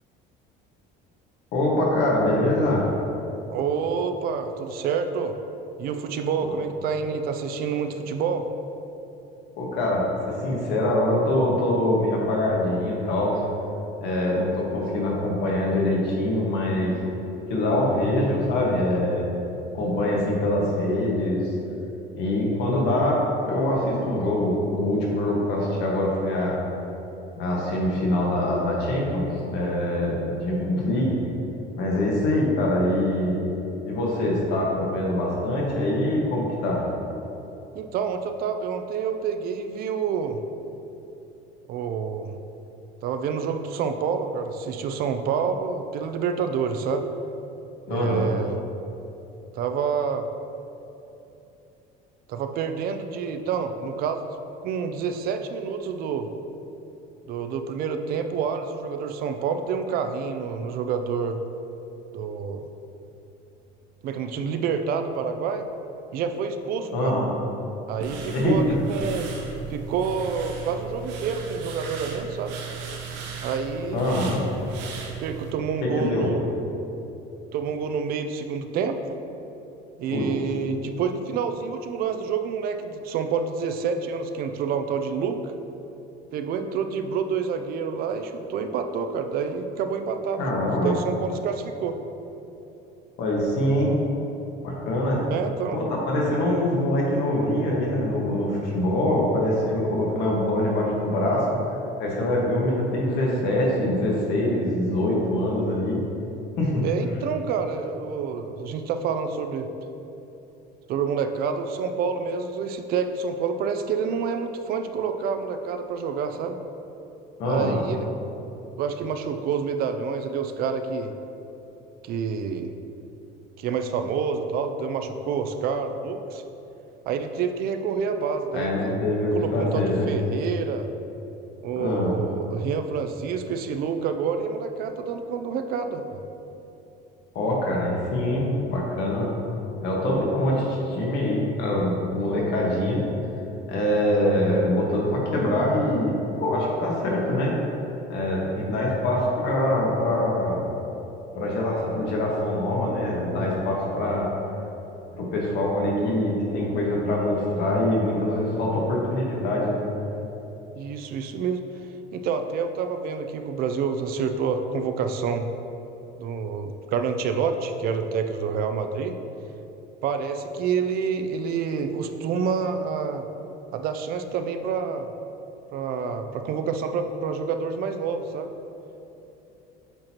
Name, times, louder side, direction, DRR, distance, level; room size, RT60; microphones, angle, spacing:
voice 1, 1.5-2.8 9.6-13.4 14.0-16.9 17.5-19.2 19.7-21.5 22.1-26.6 27.4-31.2 31.8-33.4 33.9-36.8 47.9-48.3 66.9-67.3 68.3-68.6 73.9-74.4 75.8-76.3 80.1-80.3 90.4-90.9 93.2-93.9 94.6-95.2 95.7-101.6 102.0-106.0 106.6-106.8 117.4-117.8 128.5-130.1 131.7-132.2 137.3-139.3 139.8-143.1 143.7-147.5 148.1-150.6 151.3-154.3 155.1-159.8, left 1 dB, 65° left, -3 dB, 1.4 m, -24 dB
voice 2, 3.5-5.4 5.8-8.5 37.7-40.4 41.7-42.3 43.0-47.1 47.9-48.6 49.5-50.3 52.3-54.2 54.6-56.3 57.3-61.4 62.1-62.7 64.0-65.7 66.1-67.2 67.9-69.3 69.7-72.6 73.4-74.0 75.2-76.5 77.5-79.0 80.0-85.5 86.3-92.0 95.3-95.8 106.8-109.7 110.9-116.6 117.5-118.1 118.8-121.1 122.0-122.7 123.6-126.4 127.1-129.0 129.3-130.9 131.6-136.2 140.5-140.7 160.7-161.7 162.1-165.5 166.2-169.2 170.0-173.3 173.7-175.1 175.7-178.5, right 6 dB, 55° right, 7 dB, 0.4 m, -28 dB
sound 1, 68.0-75.5, right 6 dB, 75° right, 0.8 m, -36 dB
7.7 x 4.4 x 2.9 m, 3.0 s
cardioid pair, 135°, 19 cm